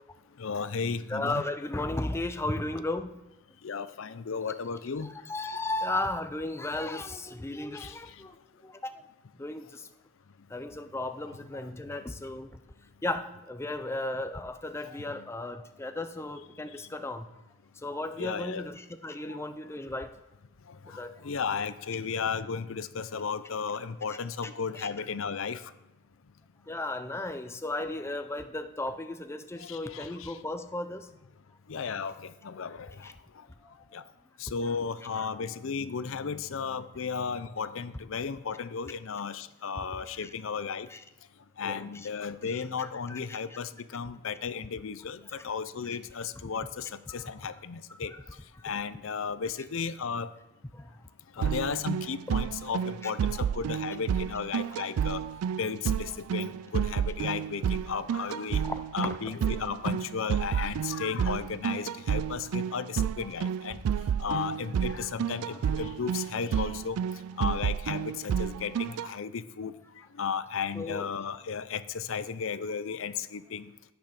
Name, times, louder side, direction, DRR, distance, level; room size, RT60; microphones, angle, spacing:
voice 1, 0.4-1.4 3.6-5.1 7.7-8.0 15.1-15.3 18.2-18.7 19.2-19.5 20.7-25.6 29.6-30.4 31.7-33.1 33.9-34.0 34.4-40.9 41.6-48.1 48.6-50.3 51.4-55.2 55.6-58.6 58.9-63.8 64.2-67.0 67.4-69.7 70.2-73.7, left 6 dB, 60° left, 15 dB, 0.5 m, -34 dB
voice 2, 1.1-3.1 5.0-8.4 8.6-8.9 9.4-9.9 10.5-12.5 13.0-17.3 17.7-20.2 20.9-21.2 24.1-24.2 24.7-25.1 26.7-31.1 33.0-33.1 33.6-34.0 35.2-35.3 39.8-39.9 40.2-40.3 40.9-41.0 41.6-42.1 42.5-43.6 45.3-45.4 45.9-46.0 47.1-47.2 47.9-48.0 48.6-48.7 50.7-51.0 51.4-51.5 53.0-53.1 58.6-59.1 70.7-71.1, left 2 dB, 10° left, 9 dB, 0.4 m, -35 dB
sound 1, 51.4-69.1, right 8 dB, 85° right, 0.3 m, -31 dB
10.5 x 8.9 x 5.9 m, 1.0 s
head